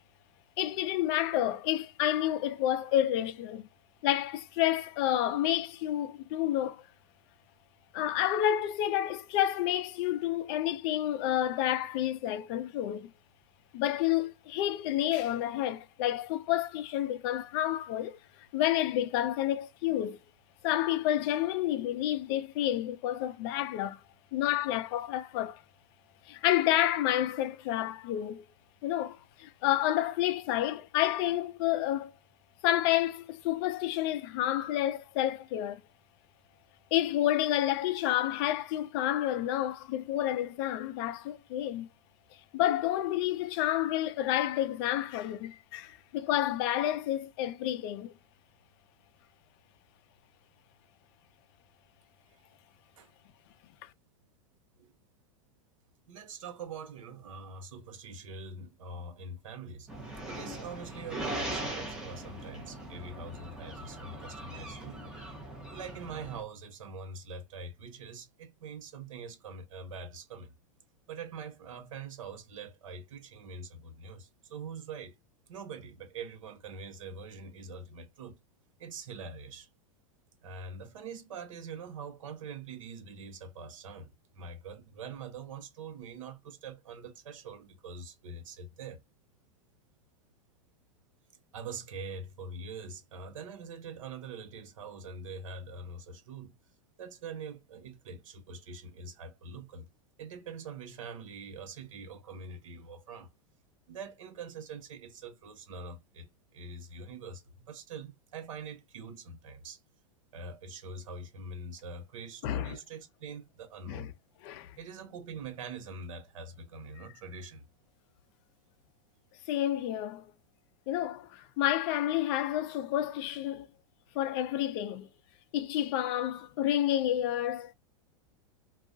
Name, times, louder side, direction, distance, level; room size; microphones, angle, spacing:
voice 1, 0.6-3.7 4.0-6.8 7.9-13.1 13.7-18.2 18.5-20.2 20.6-24.0 24.3-25.6 26.3-28.5 28.8-32.1 32.6-35.8 36.9-41.9 42.5-48.1 112.4-112.8 113.9-114.1 114.4-114.7 119.5-120.3 120.9-123.7 124.1-125.1 125.5-127.7, left 13 dB, 50° left, 0.5 m, -29 dB
voice 2, 56.1-59.9 60.3-65.1 65.7-70.5 71.1-75.2 75.5-78.4 78.8-79.7 80.4-89.0 91.5-96.6 97.0-99.9 100.2-103.3 103.9-109.8 110.3-114.1 114.8-117.7, right 4 dB, 85° right, 0.8 m, -44 dB
Dockside Soudscape, 59.9-66.4, right 1 dB, 5° right, 0.7 m, -40 dB
2.3 x 2.1 x 3.7 m
supercardioid pair, 135°, 16 cm